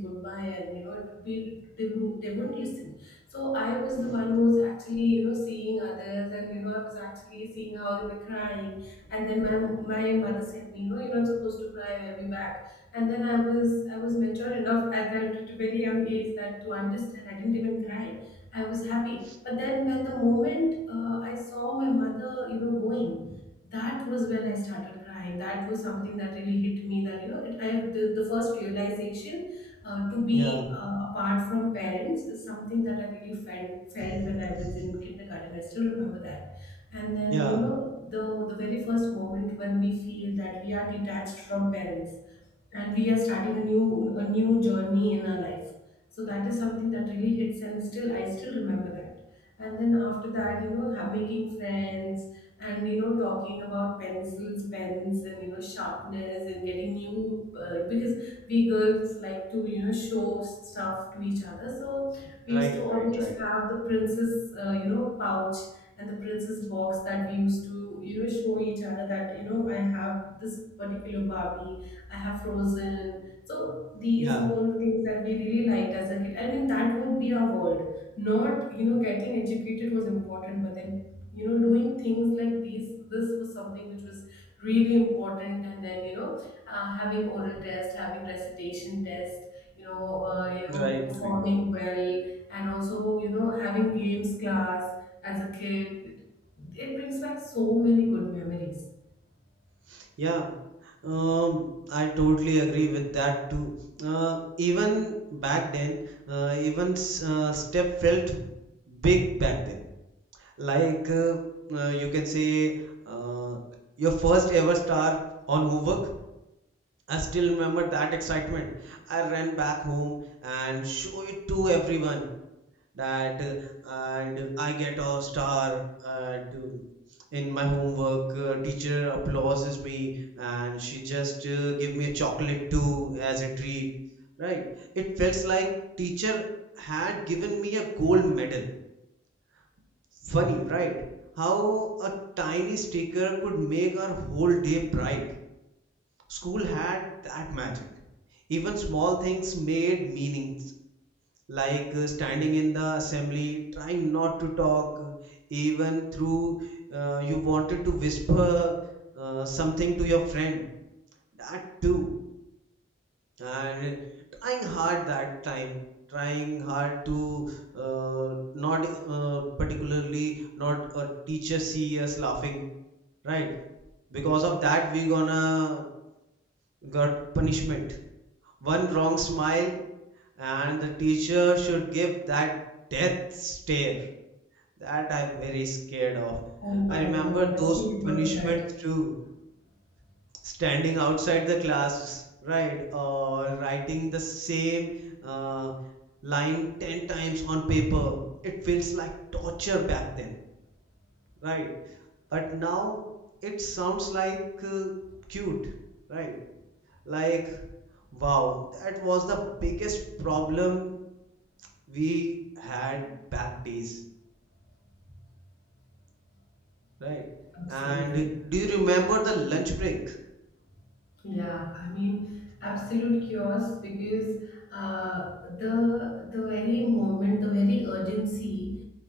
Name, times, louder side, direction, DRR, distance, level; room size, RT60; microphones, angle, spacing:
voice 1, 0.0-18.2 18.5-23.3 23.7-42.1 42.7-45.6 46.2-49.1 49.6-52.3 52.6-65.7 66.0-81.0 81.3-89.3 89.8-94.9 95.2-96.1 96.6-98.8 186.6-188.6 217.5-218.3 218.7-218.8 221.2-228.8, left 1 dB, 55° left, -3 dB, 0.6 m, -29 dB
voice 2, 34.0-34.9 37.3-37.6 62.5-63.3 74.2-74.5 90.7-91.3 99.9-100.5 101.0-103.7 104.0-108.5 108.9-109.8 110.4-111.4 111.7-112.7 113.1-113.6 114.0-115.2 115.5-116.0 117.1-120.2 120.4-122.3 122.9-126.8 127.3-133.9 134.4-134.6 134.9-136.4 136.8-138.6 140.2-141.0 141.4-142.1 142.4-145.2 146.3-147.8 148.5-150.5 151.5-155.1 155.5-158.8 159.1-160.6 161.4-162.1 163.4-163.9 164.4-165.8 166.1-172.6 173.2-173.5 174.1-175.8 176.8-177.8 178.6-179.8 180.4-182.6 182.9-184.1 184.8-186.4 186.9-189.2 190.4-195.7 196.2-200.3 201.4-201.7 202.3-203.0 203.4-204.9 205.3-205.5 206.1-206.3 207.1-207.6 208.1-210.9 211.9-214.0 217.0-217.2 217.7-220.2, right 3 dB, 80° right, 2 dB, 0.4 m, -28 dB
2.2 x 2.1 x 3.3 m, 0.92 s
head